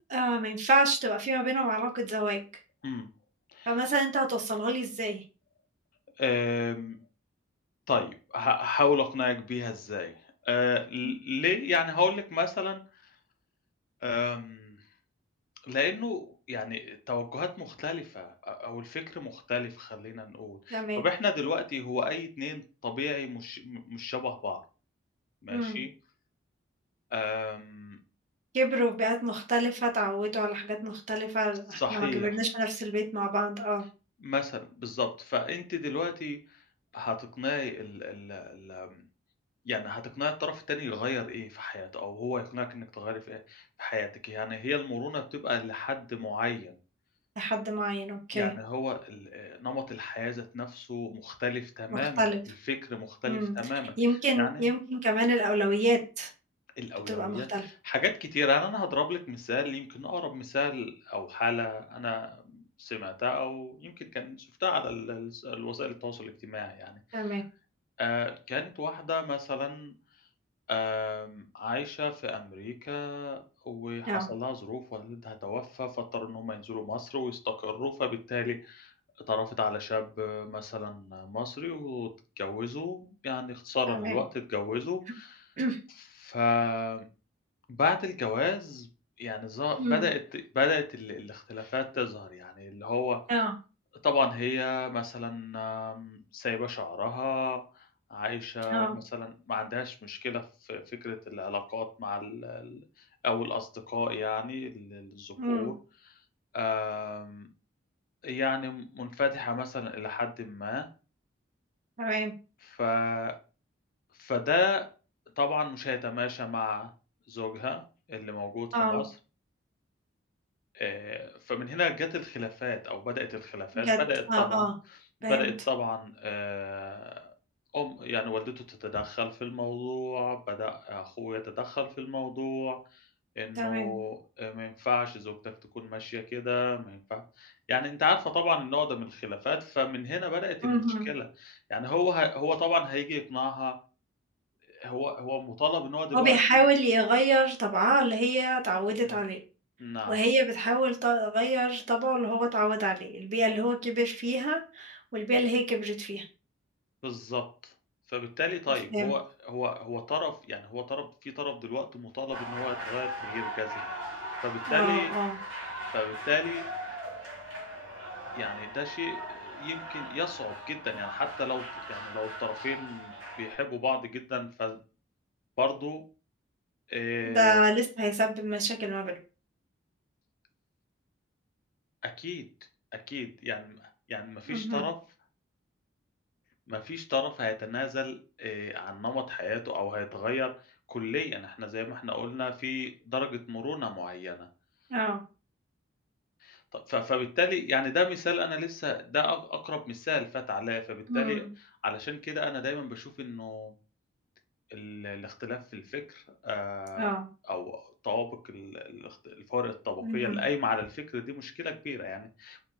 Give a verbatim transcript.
آه، ما ينفعش تبقى في ما بينهم علاقة زواج. إمم. فمثلًا أنت هتوصّلها لي إزاي؟ آمم، طيب ه هاحاول أقنعِك بيها إزاي. آآ ل ليه؟ يعني هاقول لِك مثلًا آمم، لإنه يعني التوجهات مختلفة أ أو الفكر مختلف خلّينا نقول. طَب تمام. إحنا دلوقتي هو أي اتنين طبيعي مش م مش شبه بعض، إمم. ماشي؟ آمم، كبروا في بيئات مختلفة، اتعوّدوا على حاجات مختلفة، إحنا ما صحيح. كبرناش في نفس البيت مع بعض، آه. مثلًا، بالضبط. فأنتِ دلوقتي هتقنعي ال ال ال آمم، يعني هتقنعي الطرف التاني يغيّر إيه في حياته، أو هو يقنعِك إنِّك تغيّري في إيه في حياتِك. يعني هي المرونة بتبقى لحد معيّن. لحد معيّن، أوكي. يعني هو ال آآ، نمط الحياة ذات نَفْسه مختلف تمامًا، مختلف. الفكر مختلف إمم. تمامًا. يمكن يعني يمكن كمان الأولويات بتبقى الأولويات مختلفة. حاجات كتيرة. يعني أنا هاضرب لِك مثال، يمكن أقرب مثال أو حالة أنا سمعتها أو يمكن كان شُفتها على ال الس الوسائل التواصل الاجتماعي يعني. تمام. آآ كانت واحدة مثلًا آمم عايشة في أمريكا آه. وحصل لها ظروف، والدها توفى، فاضطروا إن هم ينزلوا مصر ويستقروا، فبالتالي اتعرّفت على شاب مثلًا مصري واتجوّزوا، يعني اختصارًا تمام. للوقت اتجوّزوا. ف بعد الجواز يعني ظ إمم. بدأت بدأت ال الاختلافات تظهر. يعني اللي هو آه. طبعًا هي مثلًا آمم، سايبة شعرها، عايشة آه. مثلًا ما عندهاش مشكلة في فكرة العلاقات مع ال ال أو الأصدقاء يعني ال إمم. الذكور. آمم، يعني منفتحة مثلًا إلى حدٍ ما. تمام. ف فده طبعًا مش هيتماشى مع زوجها اللي موجود في آه. مصر. آآ، فمن هنا جات الخلافات أو بدأت الخلافات. جات بدأت آه، طبعًا آه. بدأت فهمت. طبعًا آآ، أم يعني والدته تتدخّل في الموضوع، بدأ أخوه يتدخّل في الموضوع، إنه تمام. آآ، ما ينفعش زوجتك تكون ماشية كده، ما ينفع يعني أنتِ عارفة طبعًا النوع ده من الخلافات. فمن هنا بدأت اهم. المشكلة. يعني هو ه هو طبعًا هييجي يقنعها. هو هو مُطالب إن هو هو دلوقتي بيحاول يغيّر طبعها اللي هي اتعوّدت إمم، عليه، نعم، وهي بتحاول تغيّر طبعه اللي هو اتعوّد عليه، البيئة اللي هو كبر فيها والبيئة اللي هي كبرت فيها. بالضبط. فبالتالي طيب فهمت. هو هو هو طرف يعني هو طرف في طرف دلوقتي مُطالب إن هو يتغيّر تغيير جذري. آه، فبالتالي آه. فبالتالي يعني ده شيء يمكن يصعب جدًا. يعني حتى لو ت يعني لو الطرفين بيحبّوا بعض جدًا، فبرضه آآ ده لسه هيسبب مشاكل ما بينهم. أكيد، أكيد. يعني م يعني ما فيش اهم. طرف ما فيش طرف هيتنازل آآ عن نمط حياته أو هيتغيّر كليًا. إحنا زي ما إحنا قُلنا في درجة مرونة معيّنة. آه. ط ف فبالتالي يعني ده مثال أنا لسه ده أق أقرب مثال فات عليّا. فبالتالي إمم. علشان كده أنا دايمًا باشوف إنه ال الاختلاف في الفكر آآ آه. أو طوابق ال الاخت الفوارق الطبقية اللي اهم. قايمة على الفكر دي مشكلة كبيرة يعني.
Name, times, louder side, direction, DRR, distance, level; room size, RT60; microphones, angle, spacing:
voice 1, 0.0-2.4 3.7-5.2 11.0-11.1 20.7-21.0 25.5-25.8 28.5-33.9 47.4-48.5 51.9-52.4 53.3-53.5 54.0-56.3 57.1-57.7 67.1-67.4 74.1-74.3 83.9-84.2 85.6-85.8 89.8-90.0 93.3-93.5 98.7-99.0 105.4-105.7 112.0-112.3 118.7-119.0 123.7-124.0 124.3-124.7 125.2-125.5 133.6-133.9 140.6-141.1 146.1-149.4 150.1-156.2 158.9-159.2 164.7-165.4 177.2-179.2 184.5-184.9 194.9-195.2 201.1-201.5 207.0-207.3 210.0-210.4, right 1 dB, 40° right, 4 dB, 0.4 m, -27 dB
voice 2, 6.2-7.0 7.9-10.2 10.4-12.8 14.0-14.8 15.6-24.6 25.4-25.9 27.1-28.0 31.8-32.4 34.2-36.4 36.9-39.0 39.7-46.8 48.3-52.2 52.7-53.9 54.4-54.7 56.8-67.3 68.0-69.9 70.7-73.4 73.6-78.9 79.3-82.1 82.4-85.4 86.2-87.1 87.7-88.9 89.2-93.2 94.0-97.6 98.1-102.8 103.2-105.7 106.5-107.5 108.2-110.9 112.7-113.4 114.2-114.9 115.4-116.9 117.3-117.8 118.1-119.1 120.7-124.7 125.3-127.3 127.7-132.8 133.4-135.3 135.7-143.8 144.7-146.6 149.0-149.2 149.8-150.2 157.0-157.7 158.1-163.7 164.4-165.1 165.9-166.7 168.3-174.8 175.6-176.0 176.9-177.6 182.0-182.5 183.1-184.9 186.7-190.5 190.9-194.5 196.4-201.5 201.8-203.7 204.7-207.1 207.4-212.7, left 4 dB, 45° left, 8 dB, 0.4 m, -32 dB
sound 1, 162.3-173.5, equal, 75° right, 0.8 m, -39 dB
2.2 x 2.1 x 2.9 m, 0.32 s
head